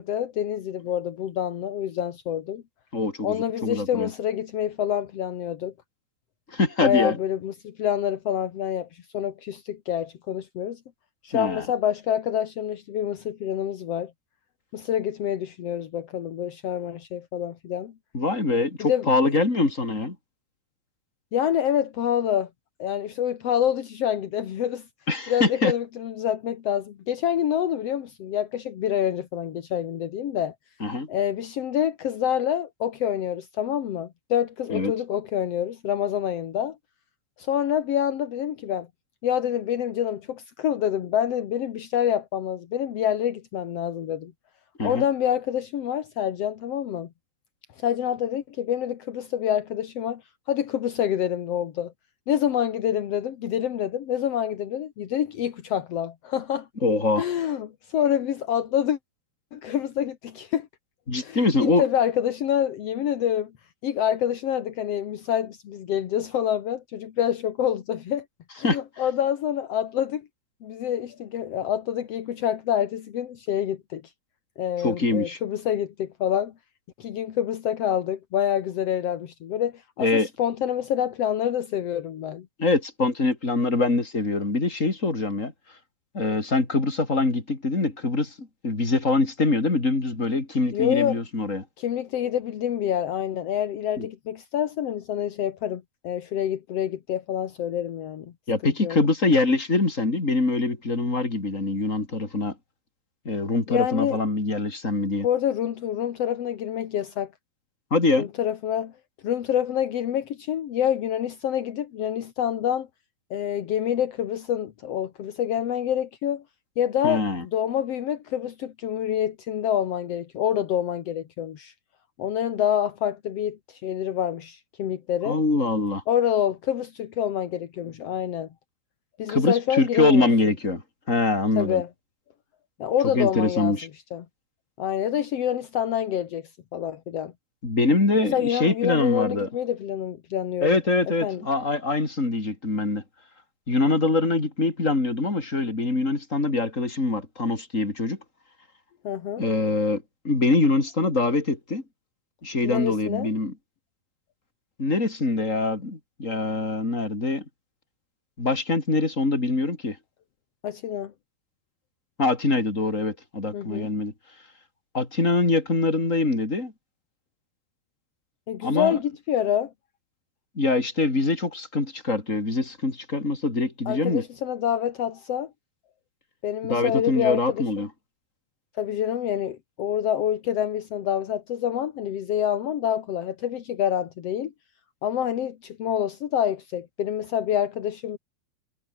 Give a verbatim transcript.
Denizli'de bu arada, Buldanlı. O yüzden sordum. Oo, çok Onunla uzun, biz çok de uzak işte buraya. Mısır'a gitmeyi falan planlıyorduk. Hadi Bayağı ya. böyle Mısır planları falan filan yapmıştık. Sonra küstük, gerçi konuşmuyoruz. Şu an He. mesela başka arkadaşlarımla işte bir Mısır planımız var. Mısır'a gitmeyi düşünüyoruz bakalım. Böyle Şarm El Şeyh falan filan. Vay be, Bir çok de pahalı gelmiyor mu sana ya? yani evet, pahalı. Yani işte o pahalı olduğu için şu an gidemiyoruz. Biraz ekonomik durumu düzeltmek lazım. Geçen gün ne oldu biliyor musun? Yaklaşık bir ay önce falan, geçen gün dediğim de. Hı hı. Ee, biz şimdi kızlarla okey oynuyoruz, tamam mı? Dört kız Evet. oturduk okey oynuyoruz Ramazan ayında. Sonra bir anda dedim ki ben, ya dedim benim canım çok sıkıldı dedim. Ben dedim benim bir şeyler yapmam lazım. Benim bir yerlere gitmem lazım dedim. Hı hı. Oradan bir arkadaşım var, Sercan, tamam mı? Sercan hatta dedi ki benim dedi Kıbrıs'ta bir arkadaşım var. Hadi Kıbrıs'a gidelim, ne oldu? Ne zaman gidelim dedim. Gidelim dedim. Ne zaman gidelim dedi. Dedik ilk uçakla. Oha. Sonra biz atladık, Kıbrıs'a gittik. Ciddi misin? İlk O tabii arkadaşına, yemin ediyorum. İlk arkadaşına dedik hani müsait misin, biz geleceğiz falan filan. Çocuk biraz şok oldu tabii. Ondan sonra atladık. Bize işte ge- atladık ilk uçakla, ertesi gün şeye gittik. Ee, çok e, iyiymiş. Kıbrıs'a gittik falan. İki gün Kıbrıs'ta kaldık. Bayağı güzel eğlenmiştim. Böyle aslında Ee, spontane mesela planları da seviyorum ben. evet, spontane planları ben de seviyorum. Bir de şeyi soracağım ya. Ee, sen Kıbrıs'a falan gittik dedin de Kıbrıs vize falan istemiyor değil mi? Dümdüz böyle kimlikle Yo yo, girebiliyorsun oraya. kimlikle gidebildiğim bir yer aynen. Eğer ileride gitmek istersen hani sana şey yaparım. Ee, şuraya git, buraya git diye falan söylerim yani. Ya Sıkıntı peki yok. Kıbrıs'a yerleşilir mi sence? Benim öyle bir planım var gibiydi. Hani Yunan tarafına, e, Rum tarafına Yani falan bir yerleşsem mi diye. bu arada Rum, Rum tarafına girmek yasak. Hadi ya. Rum tarafına Rum tarafına girmek için ya Yunanistan'a gidip Yunanistan'dan e, gemiyle Kıbrıs'ın o Kıbrıs'a gelmen gerekiyor, ya da He. doğma büyüme Kıbrıs Türk Cumhuriyeti'nde olman gerekiyor. Orada doğman gerekiyormuş. Onların daha farklı bir şeyleri varmış, kimlikleri. Allah Allah. Orada ol, Kıbrıs Türk'ü olman gerekiyormuş aynen. Biz mesela Kıbrıs şu an Türk'ü olmam giremiyoruz. gerekiyor. He, anladım. Tabii. Ya orada Çok doğman enteresanmış. lazım işte. Aynen, ya da işte Yunanistan'dan geleceksin falan filan. Benim Mesela de Yunan, şey Yunan planım adalarına vardı. gitmeyi de planım, planlıyorum. Evet evet evet. Efendim. A- a- aynısını diyecektim ben de. Yunan adalarına gitmeyi planlıyordum ama şöyle, benim Yunanistan'da bir arkadaşım var. Thanos diye bir çocuk. Hı hı. Ee, beni Yunanistan'a davet etti. Şeyden dolayı Neresine? benim neresinde ya? Ya nerede? Başkenti neresi onu da bilmiyorum ki. Atina. Ha, Atina'ydı, doğru, evet. Adı Hı aklıma hı. gelmedi. Atina'nın yakınlarındayım dedi. E, güzel, Ama git bir ara. ya işte vize çok sıkıntı çıkartıyor. Vize sıkıntı çıkartmasa direkt gideceğim de. Arkadaşın sana davet atsa, benim Davet mesela öyle bir atınca rahat mı arkadaşım, oluyor? tabii canım, yani orada o ülkeden bir sana davet attığı zaman hani vizeyi alman daha kolay. Ha, tabii ki garanti değil ama hani çıkma olasılığı daha yüksek. Benim mesela bir arkadaşım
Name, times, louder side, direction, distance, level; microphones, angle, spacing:
voice 1, 0.0-2.6 3.2-5.7 6.8-10.8 11.2-14.1 14.7-17.9 18.8-19.1 21.3-22.5 22.8-24.8 25.3-30.5 31.1-36.8 37.4-38.9 39.2-44.3 44.8-47.1 47.8-50.2 50.5-51.9 52.3-56.7 57.2-59.0 59.5-60.7 61.2-63.5 63.8-68.2 68.6-70.3 70.6-74.0 74.6-76.5 77.0-82.5 90.7-91.2 91.8-98.3 98.6-99.0 103.7-104.2 105.2-107.3 108.2-108.9 109.2-112.9 113.3-116.4 116.8-117.2 117.5-121.7 122.2-125.4 126.1-128.5 129.2-130.3 131.6-131.9 132.8-133.8 134.1-134.2 134.8-136.4 136.7-137.3 138.2-140.8 141.2-141.4 149.0-149.4 152.6-153.3 160.6-161.1 163.5-163.9 168.5-169.7 173.8-175.5 176.4-177.8 178.8-184.5 185.0-188.2, left 10 dB, 60° left, 1.6 m, -27 dB
voice 2, 2.9-4.1 6.5-7.2 11.3-11.6 18.1-20.2 25.1-25.7 30.8-31.1 34.7-34.9 44.8-45.1 56.8-57.2 61.1-61.8 68.6-68.8 74.8-75.4 80.0-80.3 82.6-85.5 86.1-91.6 94.0-94.1 98.5-102.6 103.2-105.3 107.9-108.3 117.0-117.4 125.2-126.0 129.3-130.8 131.1-131.8 133.0-133.9 137.6-139.5 140.6-143.0 143.7-148.2 149.4-151.8 152.4-153.5 154.8-157.4 158.4-160.0 162.2-164.1 164.9-166.7 168.6-169.0 170.6-174.2 176.6-177.9, left 3 dB, 20° left, 4.3 m, -24 dB
omnidirectional pair, 4.7 m